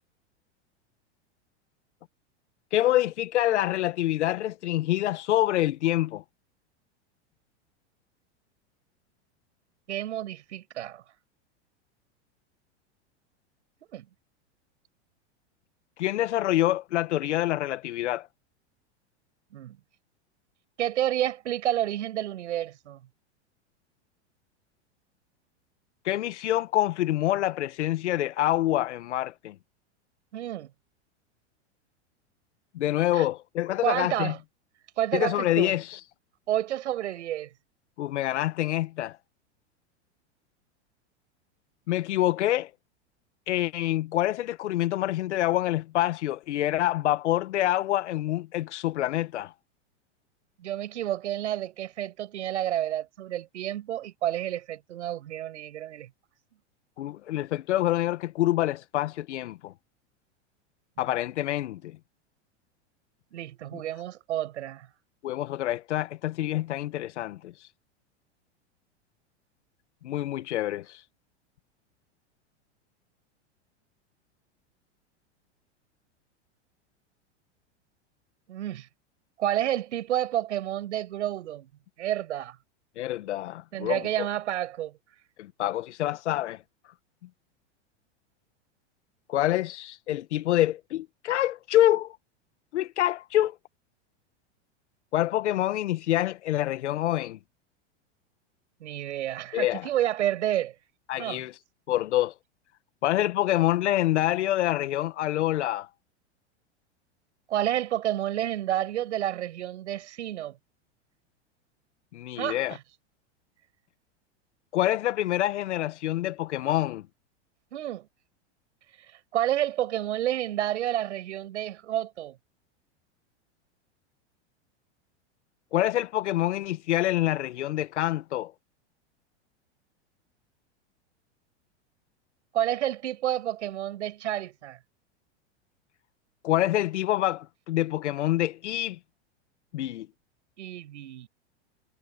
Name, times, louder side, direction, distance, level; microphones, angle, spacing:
voice 1, 2.7-6.2 16.0-18.3 26.0-29.5 32.7-34.3 35.1-36.0 38.0-39.2 41.9-42.7 43.5-49.5 57.0-59.7 61.0-62.0 65.2-67.7 70.0-71.0 83.0-84.3 85.4-86.6 89.3-92.2 92.7-93.6 95.1-97.4 99.5-99.9 101.1-101.6 101.9-102.3 103.0-105.9 112.1-112.8 114.7-117.0 125.7-128.5 136.4-139.0 139.7-140.1, left 14 dB, 80° left, 1.3 m, -26 dB
voice 2, 9.9-11.0 13.9-14.0 19.5-19.8 20.8-23.0 30.3-30.7 33.1-33.2 33.8-34.4 35.0-35.7 36.5-37.5 50.6-56.1 63.3-64.9 78.5-78.9 79.4-81.7 82.0-82.6 83.7-84.9 98.8-100.7 101.2-101.4 107.5-110.5 112.4-112.8 117.7-118.1 119.3-122.3 132.5-134.8 140.6-141.3, right 12 dB, 80° right, 7.7 m, -30 dB
hypercardioid pair, 115°, 35 cm